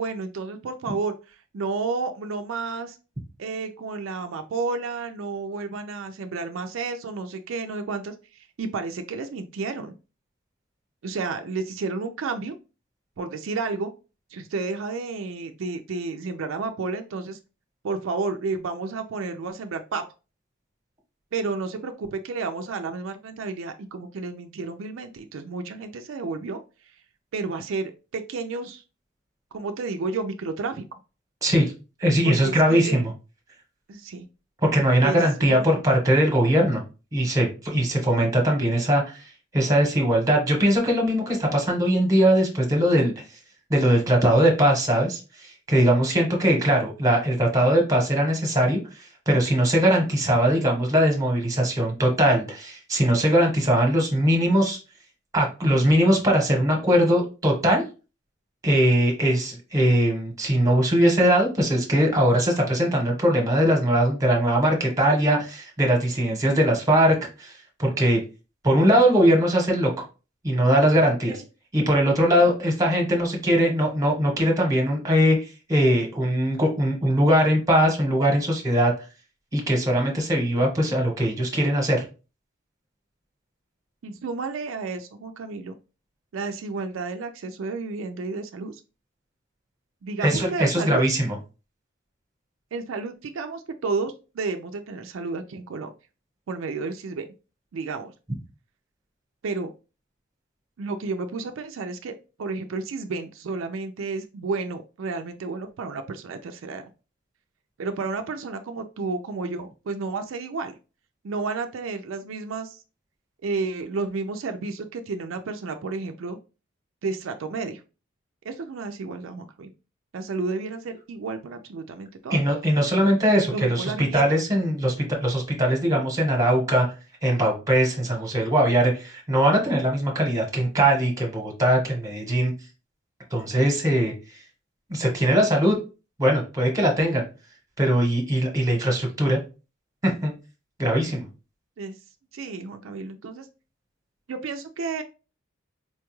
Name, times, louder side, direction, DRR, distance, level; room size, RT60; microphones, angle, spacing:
voice 1, 0.0-3.0 3.4-9.9 11.0-12.6 13.2-13.9 14.3-17.4 17.8-20.0 21.3-26.9 27.3-28.8 29.5-31.0 32.2-33.0 33.9-34.3 35.0-35.8 71.3-71.4 72.4-72.6 84.0-85.7 86.3-88.8 90.0-91.0 92.7-95.9 96.5-97.2 97.7-98.1 99.4-99.7 100.8-102.1 102.4-106.9 107.8-110.8 111.2-112.8 113.4-116.4 117.0-117.8 118.4-119.7 120.1-122.4 123.5-124.3 141.8-142.0 142.3-143.5 144.3-145.0, right 4 dB, 75° right, 6 dB, 0.4 m, -31 dB
voice 2, 31.4-31.7 32.0-33.1 34.6-36.8 37.1-43.1 43.7-54.8 55.3-57.8 58.6-68.2 68.6-69.9 70.4-71.4 71.7-75.4 75.7-78.9 79.5-82.0 90.2-91.4 122.3-126.9 127.2-132.5 133.3-134.4 134.9-135.8 136.2-137.2 137.8-139.4 140.0-140.3 140.8-141.2, equal, 15° right, 0 dB, 1.0 m, -21 dB
4.4 x 2.3 x 3.0 m, 0.32 s
head